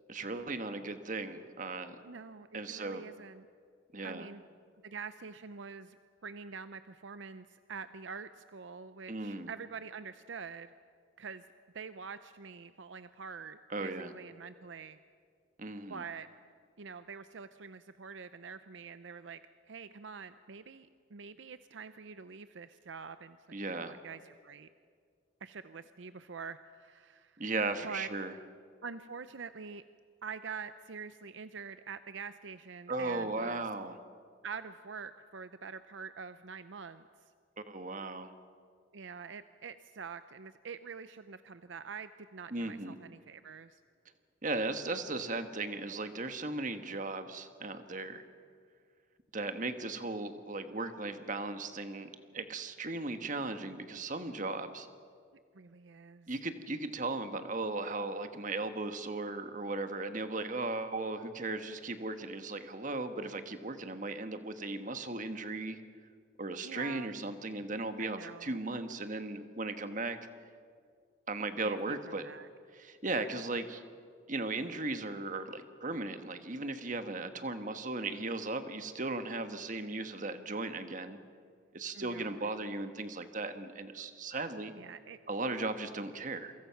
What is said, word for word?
It's really not a good thing, uh, No, and it really so isn't. I yeah. mean, the gas station was bringing down my performance at the art school, which Mm. everybody understood because they watched me falling apart Oh, yeah. physically and mentally. Mhm. But, you know, they were still extremely supportive and there for me. And they were like, hey, come on, maybe, maybe it's time for you to leave this job. And it's like, you know what, Yeah. guys, you're right. I should have listened to you before. Yeah, for But sure. unfortunately, I got seriously injured at the gas station Oh, and was wow. out of work for the better part of nine months. Oh, wow. Yeah, it it sucked, and this it really shouldn't have come to that. I did not do myself Mhm. any favors. Yeah, that's that's the sad thing is, like, there's so many jobs out there that make this whole, like, work-life balance thing extremely challenging because some jobs It really you is. could you could tell them about, "Oh, how, like, my elbow's sore," or whatever, and they'll be like, "Oh, well, who cares? Just keep working." And it's like, "Hello, but if I keep working, I might end up with a muscle injury or a strain Yeah, or something, and then I'll be I out for two know. months, and then when I come back, I might be able to You can't work." go But back. yeah, because like, you know, injuries are are, like, permanent, like, even if you have a a torn muscle and it heals up, you still don't have the same use of that joint again. It's still gonna No, it bother you and things like that, and and s sadly, yeah, it a lot of jobs just don't care.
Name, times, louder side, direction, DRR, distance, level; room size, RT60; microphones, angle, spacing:
voice 1, 0.1-2.0 2.5-3.0 3.9-4.3 9.1-9.5 13.7-14.1 15.6-16.0 23.5-23.9 27.4-28.3 32.9-34.0 37.6-38.3 42.5-43.0 44.4-48.2 49.3-54.9 56.3-65.8 66.4-70.2 71.3-72.3 72.7-73.8 74.3-81.2 81.7-84.7 85.3-86.5, right 2 dB, 40° right, 8 dB, 1.4 m, -37 dB
voice 2, 2.0-3.5 4.0-4.4 4.8-6.0 6.2-10.7 11.2-11.4 11.7-15.0 15.9-16.3 16.8-19.4 19.7-24.7 25.4-27.4 27.8-28.1 28.8-29.8 30.2-33.6 34.4-37.0 38.9-43.8 55.5-56.3 66.6-67.1 68.0-68.6 71.6-72.5 81.9-82.4 84.7-85.2, right 5 dB, 70° right, 12 dB, 0.6 m, -45 dB
28.0 x 24.0 x 5.9 m, 2.1 s
head